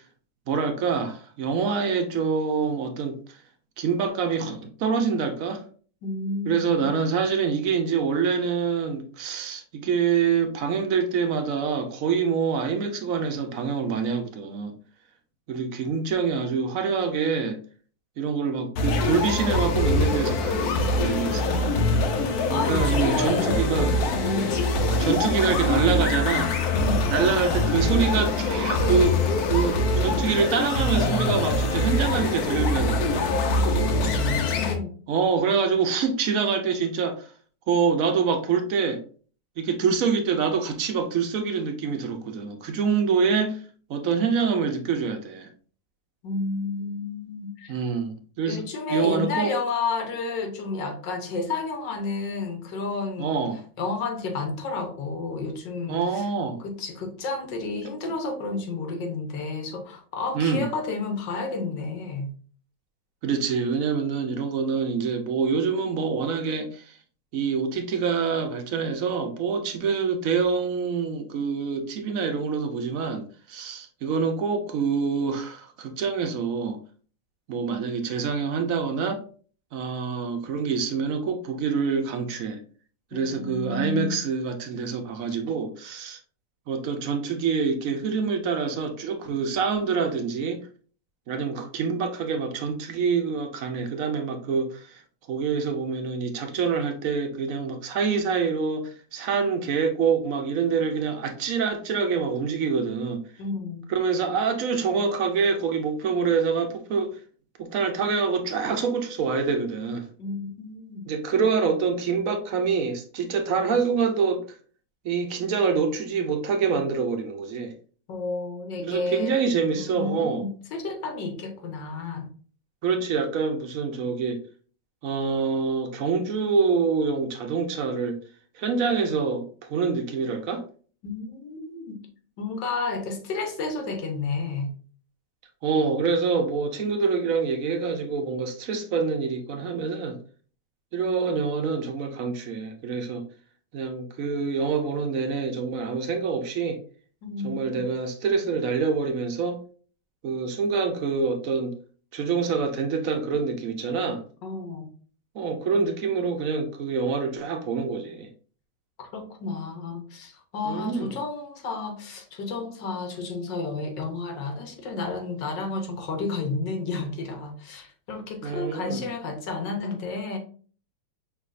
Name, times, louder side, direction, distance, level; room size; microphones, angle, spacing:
voice 1, 0.5-3.4 3.8-5.6 6.5-14.7 15.5-17.6 18.2-21.7 22.5-23.9 25.0-26.5 27.1-29.2 29.4-33.5 35.1-37.3 37.7-39.0 39.6-43.6 43.9-45.5 47.7-48.6 48.9-49.5 53.2-53.6 55.9-56.6 60.3-60.7 63.2-67.0 67.3-76.8 77.5-79.2 79.7-82.6 83.1-86.2 86.7-90.6 91.3-94.9 95.3-103.2 103.9-107.1 107.6-110.0 111.1-114.4 115.0-117.7 118.8-120.4 122.8-124.4 125.0-128.2 128.6-130.6 135.6-140.2 140.9-143.2 143.7-146.8 147.4-149.6 150.2-151.7 152.1-154.2 155.3-158.3 160.6-161.2 168.4-169.1, right 5 dB, 60° right, 0.9 m, -26 dB
voice 2, 6.0-6.9 21.2-22.1 22.5-24.6 26.7-27.1 33.9-34.9 46.2-47.7 48.5-53.4 53.8-56.3 56.6-62.3 83.1-84.2 103.4-103.9 110.2-111.0 118.1-119.4 119.7-122.3 131.0-132.0 132.4-134.7 147.2-147.9 154.4-154.9 159.0-170.4, left 3 dB, 85° left, 1.6 m, -31 dB
sound 1, 18.8-34.8, left 2 dB, 65° left, 1.1 m, -24 dB
5.3 x 3.5 x 2.5 m
omnidirectional pair, 1.9 m